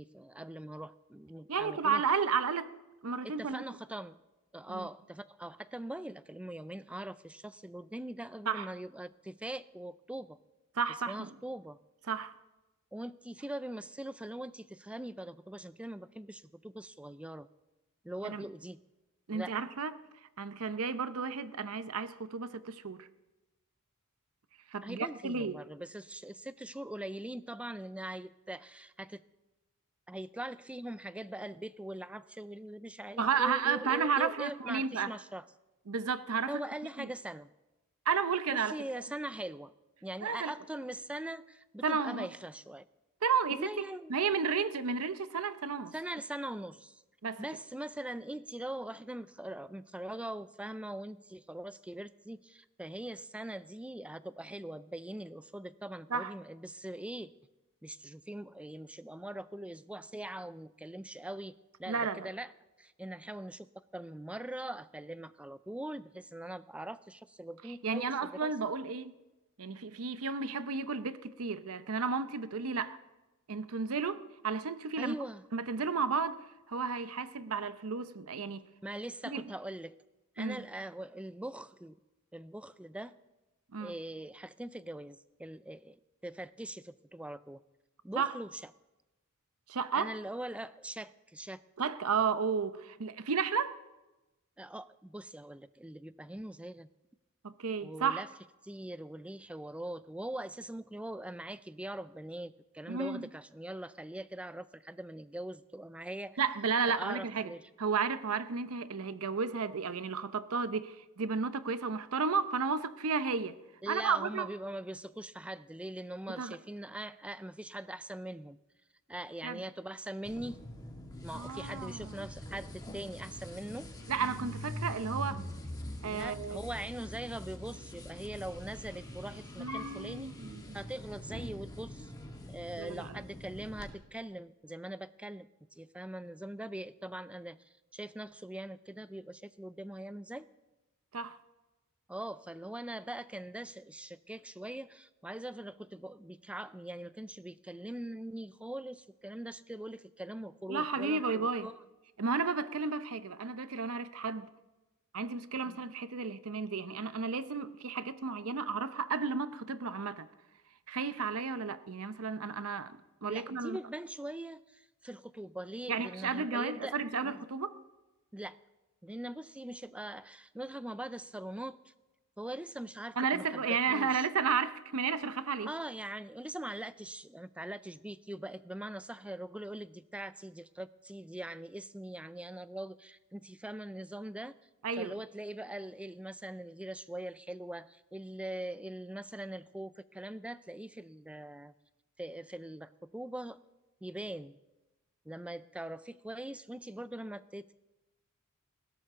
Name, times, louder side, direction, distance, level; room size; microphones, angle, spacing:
voice 1, 0.0-2.0 3.2-4.2 4.5-10.4 11.1-11.8 12.9-17.5 18.0-18.8 19.3-19.5 24.8-29.2 30.1-35.4 36.5-37.5 38.5-39.7 40.0-42.9 43.5-44.1 45.9-47.0 47.4-57.3 57.8-61.5 61.8-62.5 62.8-68.5 75.0-75.4 78.8-80.0 80.4-82.0 82.3-83.1 83.8-87.6 88.0-88.6 89.9-91.6 94.6-96.9 97.8-98.3 98.6-106.4 106.9-107.6 113.8-118.6 119.1-120.6 121.2-123.9 126.0-130.3 130.7-132.1 132.5-140.5 142.1-151.7 155.7-155.8 163.3-167.0 167.2-167.4 168.3-168.6 169.0-171.8 172.4-174.3 175.6-184.6 185.0-191.7 192.2-193.6 194.0-194.6 195.3-197.7, right 1 dB, 5° right, 0.4 m, -42 dB
voice 2, 1.5-2.7 3.0-3.6 4.7-4.9 8.5-8.7 10.8-11.3 12.1-12.3 18.2-18.4 19.3-19.9 20.4-23.1 24.7-25.6 33.2-35.1 35.9-36.6 37.0-37.1 38.1-38.7 40.2-40.5 41.8-42.3 43.2-43.8 44.1-45.9 47.2-47.4 56.1-56.3 61.9-62.3 67.8-69.1 69.6-73.0 73.5-75.1 75.5-76.4 76.7-78.6 79.3-79.4 80.4-80.6 83.7-83.9 88.2-88.3 89.7-90.1 91.8-93.8 97.4-98.2 102.9-103.3 106.4-107.5 107.8-113.5 113.9-114.5 116.4-116.6 119.4-119.6 121.3-122.1 124.1-125.4 126.0-126.6 129.6-130.8 132.8-133.2 141.1-141.4 150.7-151.7 152.2-154.5 155.1-160.3 160.9-163.8 165.9-167.7 173.2-175.7 184.8-185.1, right 5 dB, 70° right, 0.7 m, -33 dB
sound 1, 120.2-133.9, left 1 dB, 15° left, 2.0 m, -44 dB
20.0 x 16.5 x 3.7 m
head